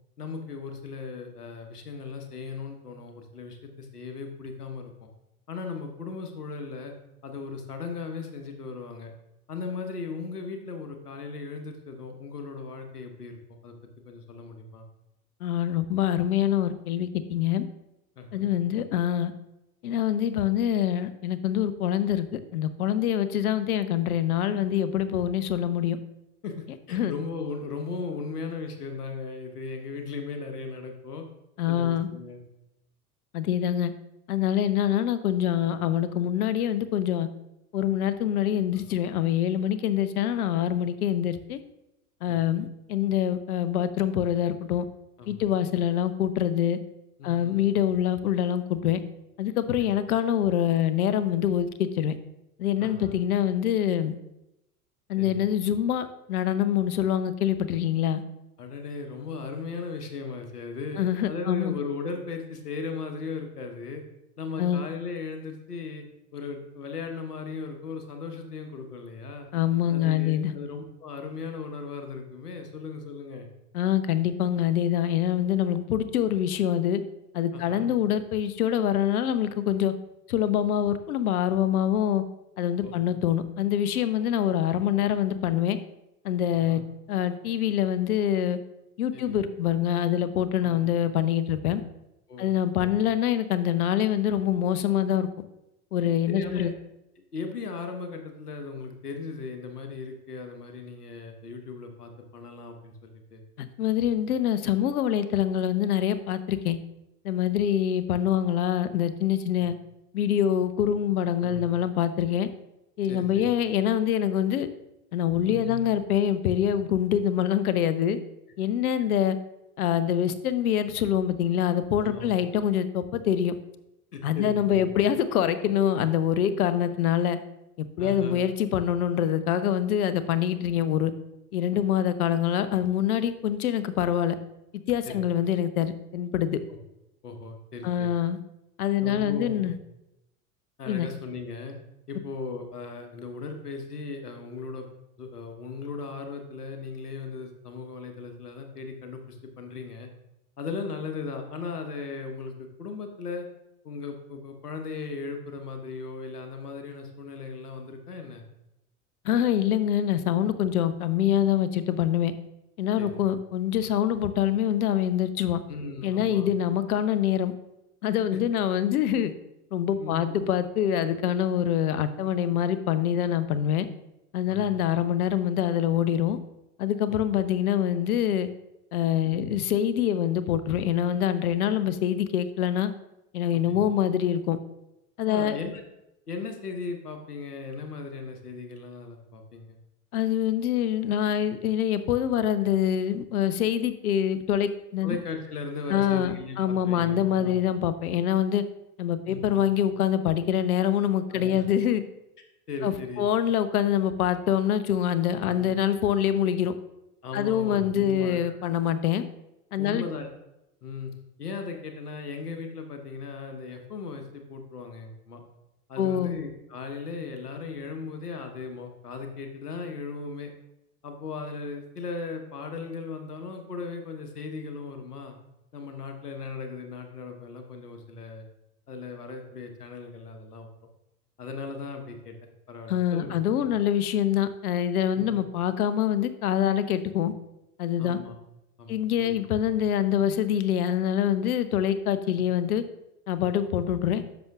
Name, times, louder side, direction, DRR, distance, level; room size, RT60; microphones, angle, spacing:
voice 1, 0.2-5.1 5.5-6.9 7.2-9.1 9.5-13.7 14.0-14.8 18.2-18.5 26.4-31.3 31.7-32.4 42.3-42.4 45.2-45.4 47.2-47.6 49.8-49.9 52.8-53.2 55.2-55.4 58.6-61.0 61.3-64.0 64.4-66.0 66.3-69.5 69.9-73.5 77.5-77.9 82.8-83.2 86.7-86.9 89.1-89.4 90.6-90.9 92.3-92.5 92.8-92.9 96.3-96.7 97.3-103.4 109.6-109.7 111.4-111.7 113.1-113.4 115.5-115.8 122.0-122.3 124.1-124.9 128.0-128.5 135.1-135.5 136.7-136.8 137.2-138.1 139.0-139.7 140.8-141.7 142.1-144.9 145.2-150.1 150.6-153.5 153.8-158.4 163.0-163.1 165.7-166.5 168.3-168.4 170.0-170.4 174.5-174.8 177.1-177.2 179.2-179.5 183.5-183.8 185.3-185.8 186.3-189.8 195.0-197.6 199.3-199.7 201.3-201.6 202.7-203.2 205.5-205.8 207.2-208.6 209.8-210.3 210.8-211.1 211.4-215.4 215.9-220.5 221.0-225.4 225.7-228.4 228.9-230.7 231.4-232.3 232.7-233.4 235.2-235.4 238.0-238.4 238.8-239.4 242.4-242.5, left 4 dB, 85° left, 5 dB, 1.2 m, -37 dB
voice 2, 15.4-17.6 18.3-19.3 19.8-26.0 26.9-27.1 31.6-32.1 33.3-33.9 34.3-37.3 37.7-41.6 42.2-44.9 45.3-46.8 47.2-49.0 49.4-52.2 52.6-54.1 55.1-58.2 61.0-61.7 64.6-64.8 69.5-70.5 73.7-77.0 77.3-79.9 80.3-82.2 82.6-85.8 86.2-86.8 87.1-88.6 89.0-91.8 92.4-95.3 95.9-96.7 103.6-106.8 107.2-109.7 110.1-112.5 113.0-114.7 115.1-118.2 118.6-119.4 119.8-123.5 124.2-127.4 127.8-131.1 131.5-134.4 134.9-136.6 137.8-138.4 138.8-139.7 140.9-141.1 159.2-162.3 162.8-165.6 166.0-167.5 168.0-169.3 169.7-173.9 174.3-176.4 176.8-178.5 178.9-182.9 183.3-184.6 185.2-185.6 190.1-195.2 195.9-198.6 199.0-202.0 202.8-206.7 207.3-209.2 209.7-210.1 216.0-216.4 232.9-237.3 237.8-238.2 238.9-242.8 243.3-244.2, left 10 dB, 70° left, 12 dB, 0.8 m, -25 dB
10.5 x 6.9 x 2.4 m, 0.87 s
hypercardioid pair, 85°, 46 cm